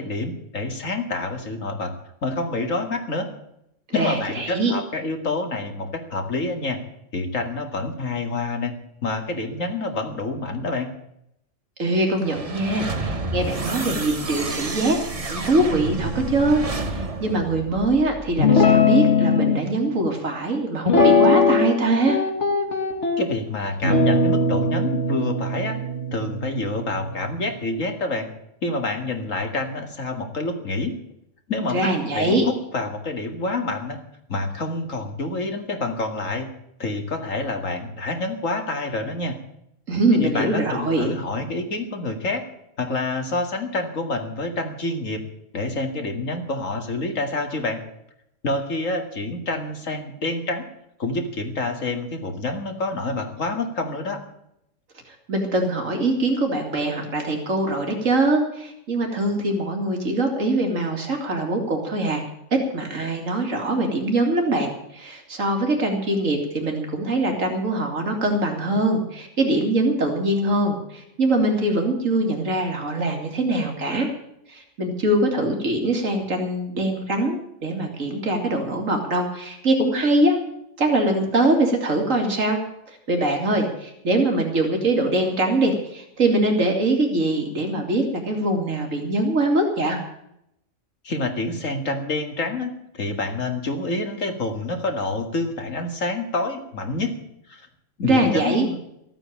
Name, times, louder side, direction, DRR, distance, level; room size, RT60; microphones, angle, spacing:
voice 1, 0.0-1.9 2.2-3.3 3.9-6.8 7.1-8.7 9.0-10.9 23.2-25.8 26.1-28.3 28.6-31.0 31.5-34.0 34.3-36.5 36.8-39.4 40.1-42.5 42.8-45.2 45.5-47.8 48.4-50.7 51.0-54.2 91.0-97.2 97.5-97.7 98.0-98.8, left 2 dB, 85° left, 5 dB, 2.5 m, -27 dB
voice 2, 3.9-4.8 11.8-15.0 15.3-22.2 31.7-32.4 39.9-41.1 55.1-62.2 62.5-74.1 74.5-80.4 80.8-82.6 82.9-90.0 98.1-98.7, right 2 dB, 90° right, 3 dB, 2.8 m, -23 dB
sound 1, 12.2-18.4, right 2 dB, 30° right, 1.2 m, -30 dB
Guitar, 18.4-19.6 20.9-21.8 22.1-23.2 23.8-27.3, left 3 dB, 65° left, 2.3 m, -20 dB
14.5 x 9.0 x 8.7 m, 0.78 s
omnidirectional pair, 1.3 m